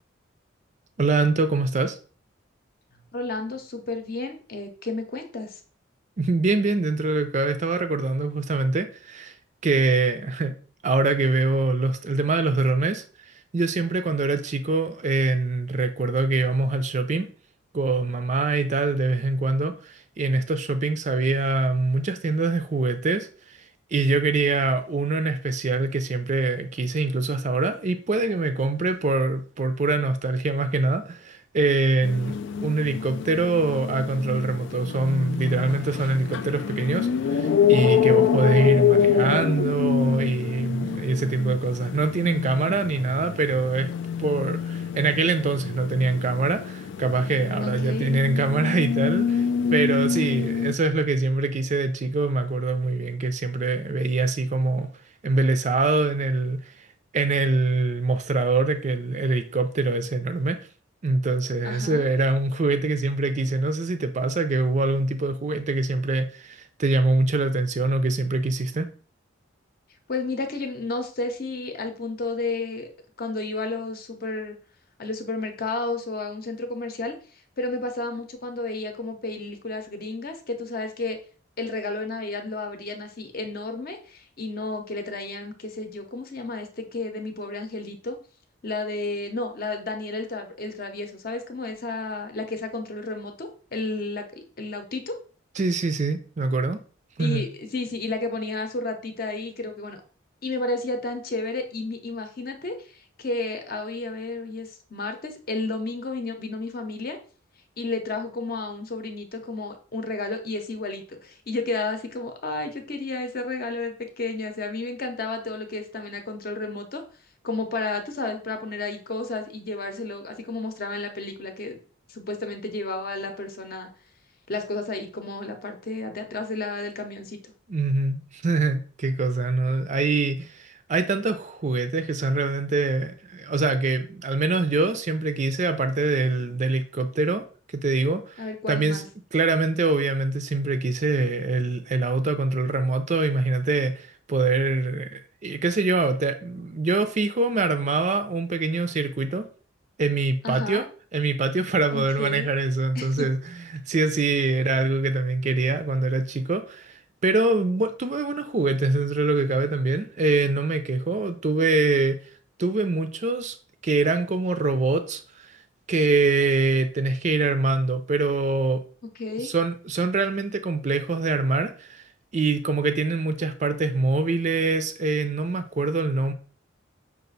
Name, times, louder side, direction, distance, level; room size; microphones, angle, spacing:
voice 1, 1.0-2.0 6.2-9.3 9.6-10.5 10.8-13.0 13.5-17.3 17.7-23.3 23.9-32.3 32.6-43.9 44.2-54.9 55.2-56.6 57.1-60.6 61.0-68.9 95.6-96.8 97.2-97.4 127.7-137.4 137.7-139.0 139.3-149.5 150.0-150.8 151.1-156.9 157.2-162.2 162.6-163.6 163.8-165.5 165.9-168.8 169.4-172.0 172.3-176.3, right 3 dB, 35° right, 0.4 m, -24 dB
voice 2, 3.1-5.6 47.6-48.1 61.6-62.0 70.1-72.9 73.2-74.6 75.0-77.2 77.6-81.2 81.6-88.2 88.6-94.2 94.6-95.2 97.2-100.0 100.4-107.2 107.8-117.0 117.4-121.8 122.1-123.9 124.5-127.5 138.4-139.0 150.4-150.8 151.9-152.5 152.9-153.3 169.2-169.5, left 3 dB, 50° left, 0.7 m, -32 dB
sound 1, 32.0-50.7, left 8 dB, 65° left, 0.3 m, -25 dB
5.3 x 2.5 x 3.9 m
head